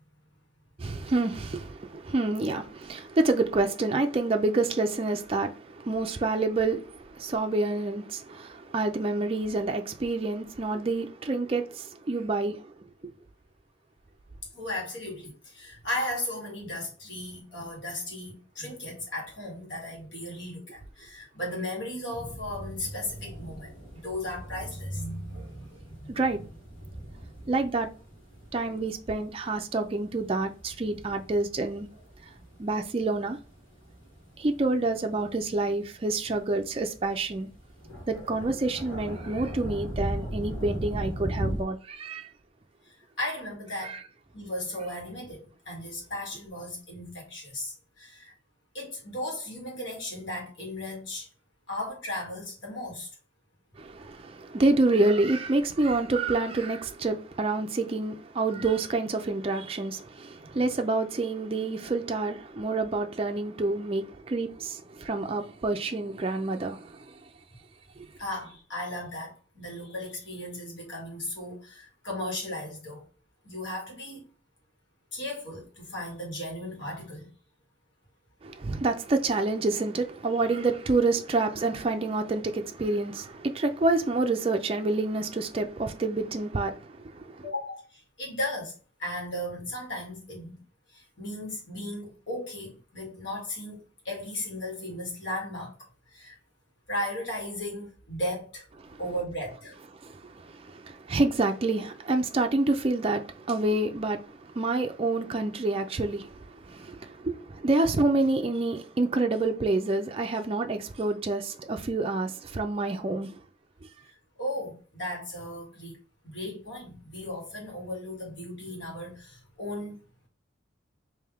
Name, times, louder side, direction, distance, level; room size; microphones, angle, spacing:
voice 1, 0.8-12.7 13.0-13.1 26.1-26.4 27.5-27.9 28.5-31.9 32.6-33.4 34.4-37.5 38.1-42.3 43.8-44.0 53.8-67.2 68.0-68.1 78.4-87.5 98.8-99.0 99.9-113.4, right 2 dB, 30° right, 0.4 m, -28 dB
voice 2, 14.5-26.1 26.4-26.5 42.8-44.0 44.3-48.3 48.7-51.3 51.7-53.1 68.2-73.0 73.4-74.2 75.1-77.3 87.4-90.6 90.9-95.7 96.1-96.4 96.9-98.7 99.0-99.8 114.0-116.0 116.2-120.0, left 1 dB, 65° left, 1.7 m, -36 dB
sound 1, 22.2-41.6, right 1 dB, 85° left, 1.4 m, -39 dB
3.5 x 2.7 x 3.5 m
head